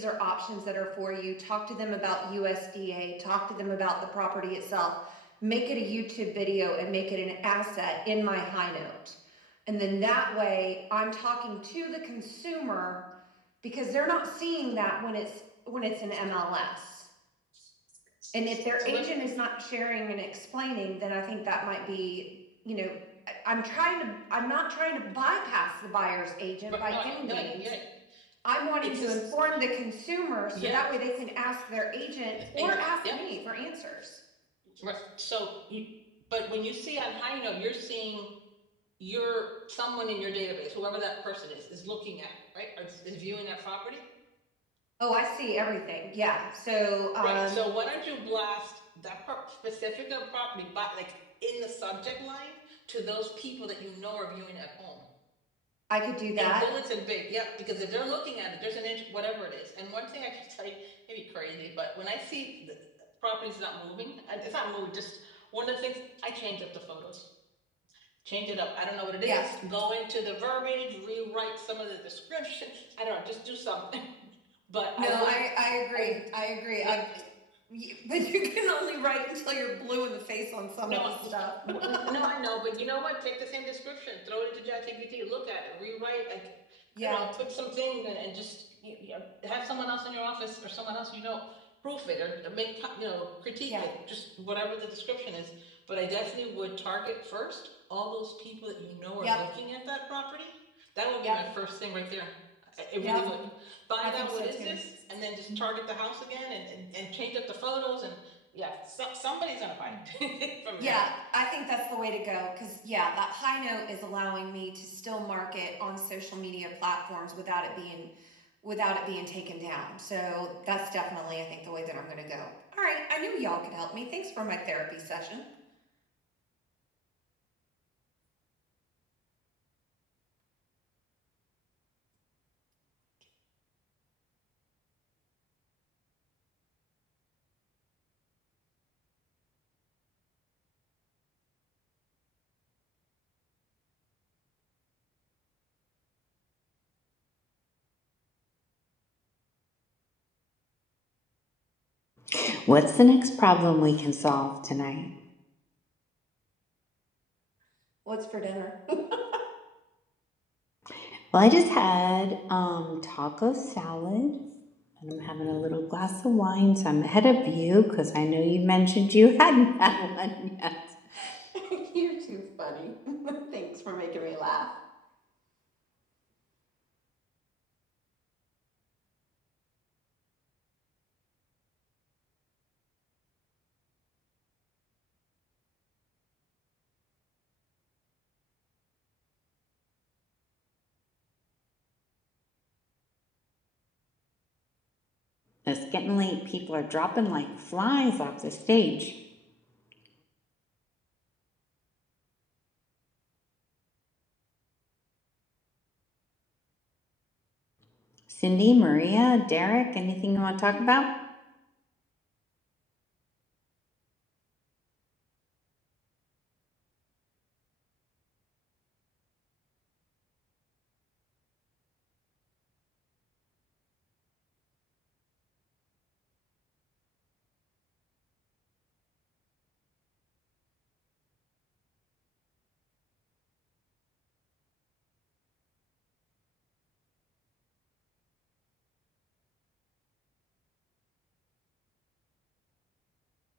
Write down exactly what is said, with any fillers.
are options that are for you. Talk to them about U S D A. Talk to them about the property itself. Make it a YouTube video and make it an asset in my high note. And then that way I'm talking to the consumer, because they're not seeing that when it's when it's an M L S. And if their agent is not sharing and explaining, then I think that might be, you know, I'm trying to, I'm not trying to bypass the buyer's agent by any means. I'm wanting to inform the consumer so yeah. that way they can ask their agent or ask yeah. me for answers. Right. So, you, but when you see on high note, you're seeing your someone in your database, whoever that person is, is looking at, right? Or is viewing that property. Oh, I see everything. Yeah. So, um, right. So why don't you blast that specific property, but like in the subject line to those people that you know are viewing at home. I could do that. And bullets and big, yeah, because if they're looking at it, there's an inch, whatever it is. And one thing I can tell you, maybe crazy, but when I see the property's not moving, it's not moving, just one of the things, I change up the photos. Change it up. I don't know what it is. Yeah. Go into the verbiage, rewrite some of the description. I don't know, just do something. But no, I, I, I agree. I agree. Yeah. I, but you can only write until you're blue in the face on some no, of the stuff. No, I know, but you know what? Take the same description, throw it into ChatGPT, look at it, rewrite, like, yeah. you know, put some things in and just you know, have someone else in your office or someone else you know proof it or make you know critique yeah. it, just whatever the description is. But I definitely would target first all those people that you know are yep. looking at that property. That would be yep. my first thing right there. It really yep. would. Find out what so is too. this, and then just target the house again, and, and, and change up the photos, and yeah, so, somebody's gonna buy it. From yeah, I think that's the way to go, because yeah, that high note is allowing me to still market on social media platforms without it being without it being taken down. So that's definitely, I think, the way that I'm gonna go. All right, I knew y'all could help me. Thanks for my therapy session. What's the next problem we can solve tonight? What's for dinner? Well, I just had um, taco salad, and I'm having a little glass of wine, so I'm ahead of you because I know you mentioned you hadn't had one yet. You're too funny. Thanks for making me laugh. It's getting late. People are dropping like flies off the stage. Cindy, Maria, Derek, anything you want to talk about?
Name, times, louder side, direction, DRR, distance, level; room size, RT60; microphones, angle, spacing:
voice 1, 0.0-9.1 9.7-13.0 13.6-15.3 15.7-17.1 18.3-22.2 22.7-23.0 23.3-27.6 28.4-34.2 45.0-47.6 55.9-56.6 69.3-69.4 75.0-77.0 77.7-81.0 81.3-81.5 81.8-82.0 87.0-87.3 93.7-93.9 99.2-99.4 101.2-101.4 103.0-103.2 104.0-104.8 105.5-105.6 110.8-118.4 118.6-125.4 158.1-159.5 171.1-174.7, right 2 dB, 40° right, 0 dB, 2.0 m, -32 dB
voice 2, 18.2-19.0 26.7-27.8 28.1-28.3 28.8-29.2 30.6-30.8 32.3-33.2 34.8-35.8 36.3-38.3 39.0-44.0 47.2-51.1 51.4-55.0 56.4-62.7 63.2-67.3 67.9-74.0 74.7-75.4 75.9-76.1 76.8-77.0 77.9-78.0 80.9-81.1 81.6-88.6 88.8-97.6 97.9-100.5 100.8-102.4 102.7-103.4 103.6-110.9, right 3 dB, 80° right, 3 dB, 1.6 m, -36 dB
voice 3, 152.3-155.1 160.9-164.4 165.0-170.7 171.1-171.5 195.7-199.1 208.3-211.1, left 2 dB, 10° left, 5 dB, 0.8 m, -24 dB
10.5 x 9.3 x 3.2 m, 0.93 s
cardioid pair, 90°, 20 cm